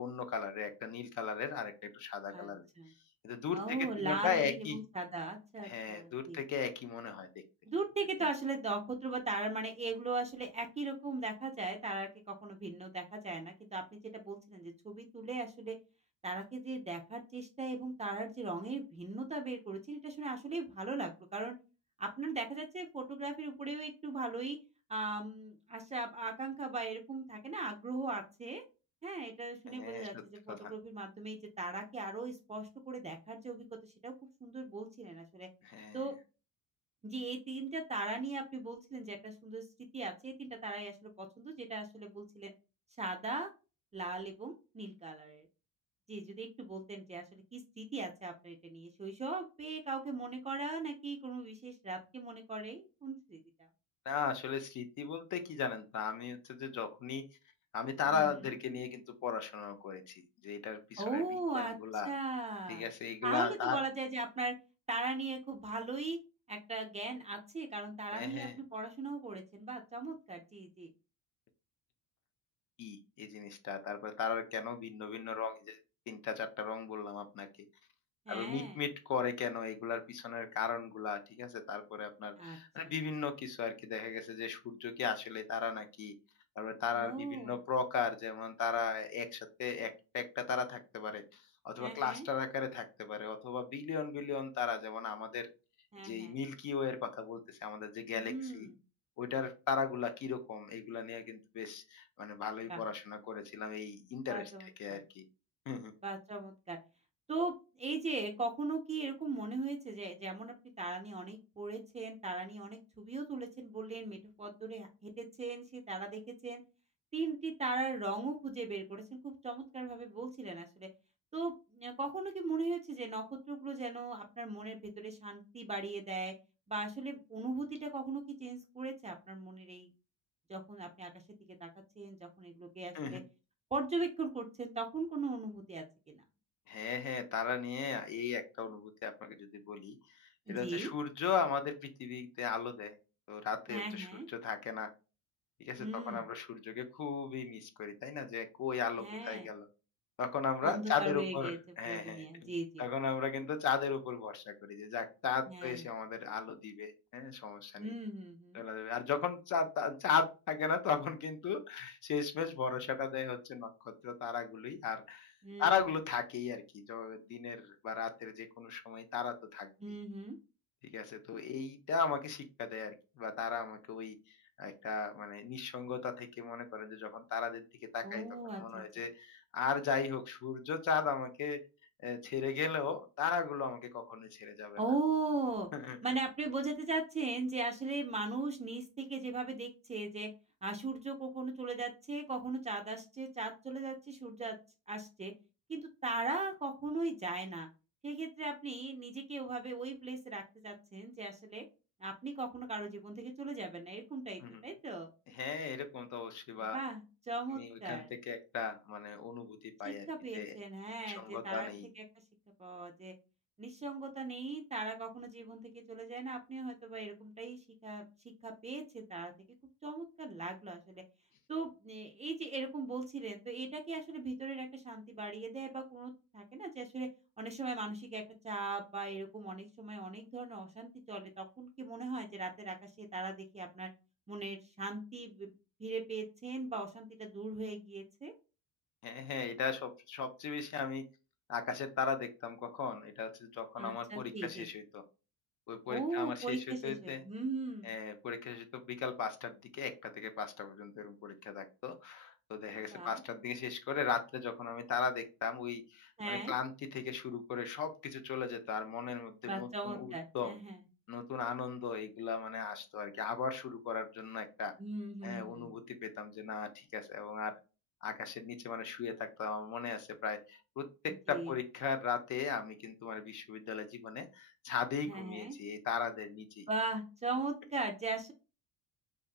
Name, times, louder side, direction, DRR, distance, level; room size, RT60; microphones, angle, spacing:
voice 1, 0.0-2.6 3.2-4.8 5.6-7.3 29.7-30.1 30.5-30.7 35.6-36.1 54.1-57.2 57.7-61.2 61.5-62.1 62.7-63.8 68.1-68.5 72.8-75.8 76.1-77.5 78.3-86.1 86.6-95.5 96.0-98.7 99.2-105.2 105.7-105.9 132.9-133.2 136.7-142.9 143.3-144.9 145.6-149.7 150.2-152.5 152.8-157.9 158.5-165.3 165.6-169.7 170.8-174.2 174.6-177.6 177.9-178.2 178.6-181.6 182.0-184.8 185.7-186.0 204.4-204.6 205.3-206.8 207.5-210.1 210.3-210.6 211.1-211.9 239.0-241.0 241.5-245.0 245.7-247.2 247.8-260.6 261.1-264.7 265.2-267.5 268.0-276.7, left 6 dB, 50° left, 9 dB, 0.6 m, -37 dB
voice 2, 3.5-6.4 7.7-15.8 16.2-21.6 22.0-24.6 24.9-28.6 29.0-34.1 34.4-35.5 35.9-36.2 37.0-39.7 39.9-42.5 43.0-43.5 43.9-45.5 46.1-53.7 58.1-58.5 61.0-61.8 62.0-62.8 63.2-64.6 64.9-66.2 66.5-70.9 78.3-78.8 82.4-82.6 86.9-87.5 91.8-92.3 95.9-96.4 98.1-98.7 102.7-102.8 104.3-105.0 106.0-106.8 107.3-116.6 117.1-120.9 121.3-126.3 126.7-129.9 130.5-131.1 131.6-131.7 132.0-133.2 133.7-136.2 140.5-140.9 143.7-144.3 145.8-146.2 149.0-149.5 150.6-151.6 151.9-152.8 155.5-155.8 157.8-158.6 165.4-165.8 169.8-170.4 178.0-179.1 184.8-185.7 186.0-190.3 190.6-194.6 194.9-195.3 195.7-197.7 198.0-201.6 202.0-205.1 206.6-208.1 209.8-211.7 212.0-212.1 212.6-213.1 213.6-219.3 219.8-221.0 221.5-227.1 227.4-233.9 234.3-235.5 235.8-238.3 243.8-244.7 245.9-247.9 252.7-253.2 256.2-256.5 259.4-260.8 264.8-265.7 271.3-271.5 275.1-275.6 276.7-278.3, right 3 dB, 20° right, 3 dB, 0.4 m, -39 dB
2.6 x 2.5 x 2.3 m, 0.30 s
supercardioid pair, 90°, 39 cm